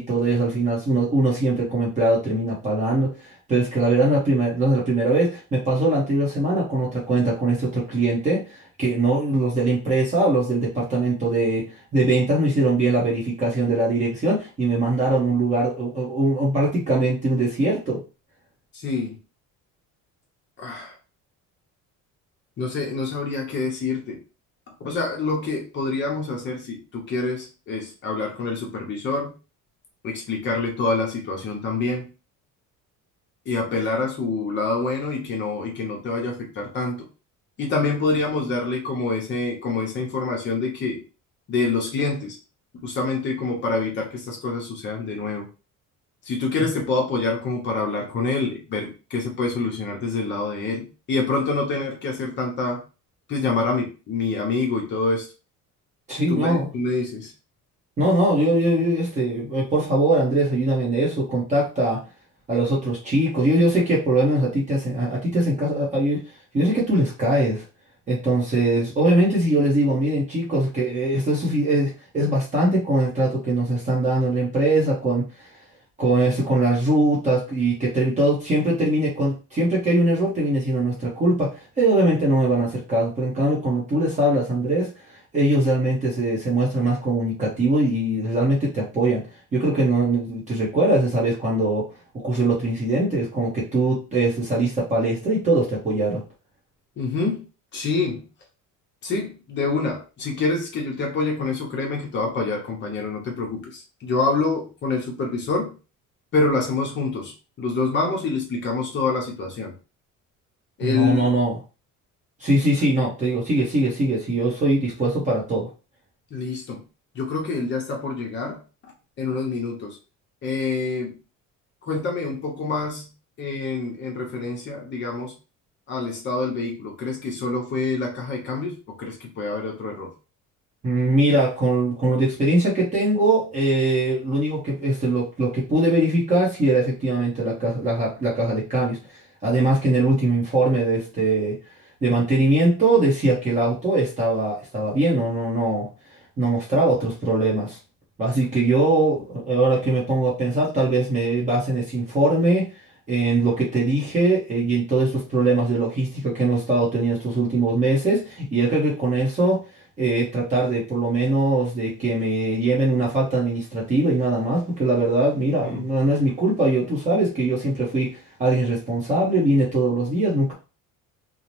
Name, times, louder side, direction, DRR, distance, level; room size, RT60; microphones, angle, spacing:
voice 1, 0.0-18.0 56.1-56.7 58.0-62.0 62.5-66.2 66.5-67.6 68.1-75.5 76.0-84.9 85.3-89.2 89.5-91.9 92.1-96.2 110.8-111.5 112.4-115.7 130.8-139.0 139.4-141.6 142.0-145.9 146.4-147.8 148.2-152.7 153.1-159.6 160.0-170.5, right 2 dB, 20° right, -4 dB, 0.7 m, -21 dB
voice 2, 18.7-19.2 20.6-20.9 22.6-24.2 24.8-29.4 30.0-32.1 33.5-37.1 37.6-41.0 41.5-42.4 42.8-45.5 46.2-52.8 53.3-55.3 56.3-57.3 97.0-97.4 97.7-98.3 99.0-105.7 106.3-109.7 110.8-111.3 116.3-116.8 117.1-118.6 119.2-120.0 120.4-121.2 121.9-123.1 123.4-125.3 125.9-130.1 165.6-165.9, left 3 dB, 35° left, 0 dB, 0.7 m, -26 dB
2.7 x 2.0 x 2.9 m, 0.32 s
cardioid pair, 175°, 33 cm